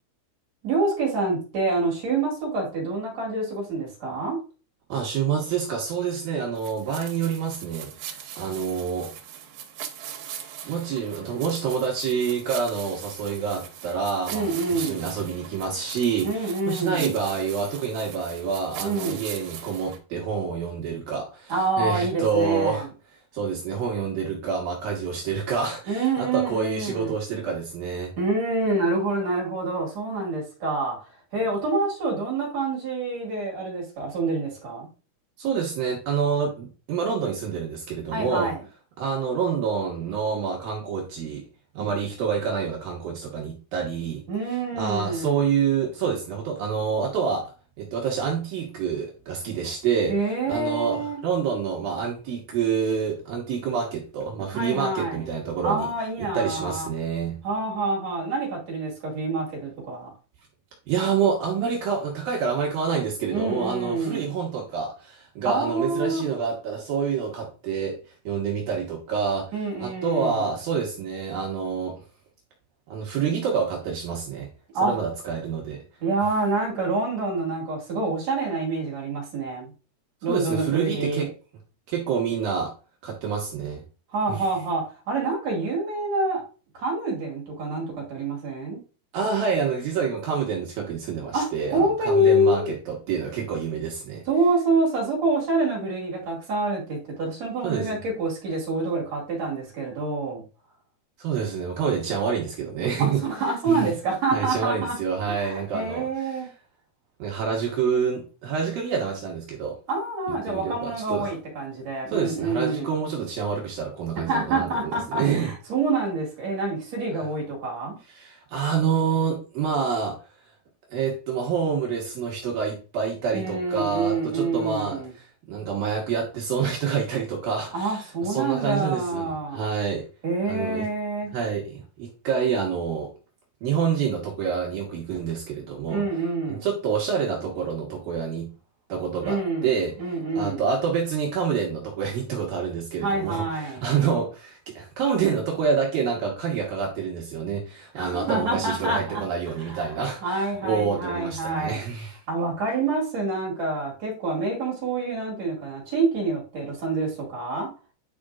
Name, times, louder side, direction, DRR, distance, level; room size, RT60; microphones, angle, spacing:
voice 1, 0.6-4.4 14.3-15.0 16.2-17.1 18.8-19.3 21.5-22.8 25.9-27.1 28.2-30.9 31.3-34.9 38.1-38.6 44.3-45.4 50.1-51.2 54.5-55.3 55.6-56.9 57.4-60.1 63.3-64.3 65.4-66.2 69.5-70.4 74.7-74.9 76.0-79.7 80.2-81.3 84.1-86.4 86.7-88.8 91.3-92.7 94.3-100.4 103.0-105.0 105.3-106.5 109.9-112.9 114.2-118.0 123.3-125.1 127.7-129.6 130.2-131.4 135.9-136.7 139.2-139.7 140.0-140.6 143.0-143.8 148.0-149.2 149.6-149.9 150.2-151.8 152.3-157.7, right 2 dB, 45° right, -2 dB, 3.2 m, -27 dB
voice 2, 4.9-9.1 10.7-22.9 23.3-28.1 35.4-38.5 39.0-41.4 41.7-44.2 44.8-47.5 47.8-50.1 50.5-55.9 56.2-57.4 60.9-68.0 68.2-69.5 69.8-72.0 72.9-74.5 74.8-75.8 80.3-81.3 81.9-82.7 83.0-83.8 84.3-84.5 89.1-94.2 97.6-98.0 101.2-103.2 103.7-103.9 104.3-106.4 107.2-109.8 110.3-111.3 112.1-115.5 117.1-117.3 118.1-120.2 120.9-125.0 125.5-130.0 130.5-130.9 131.3-133.1 133.6-136.1 136.5-138.5 138.9-139.9 140.4-152.2, right 6 dB, 70° right, -1 dB, 2.9 m, -27 dB
sound 1, 6.6-20.0, right 10 dB, 90° right, 3.0 m, -40 dB
10.0 x 5.1 x 2.5 m, 0.34 s
omnidirectional pair, 4.7 m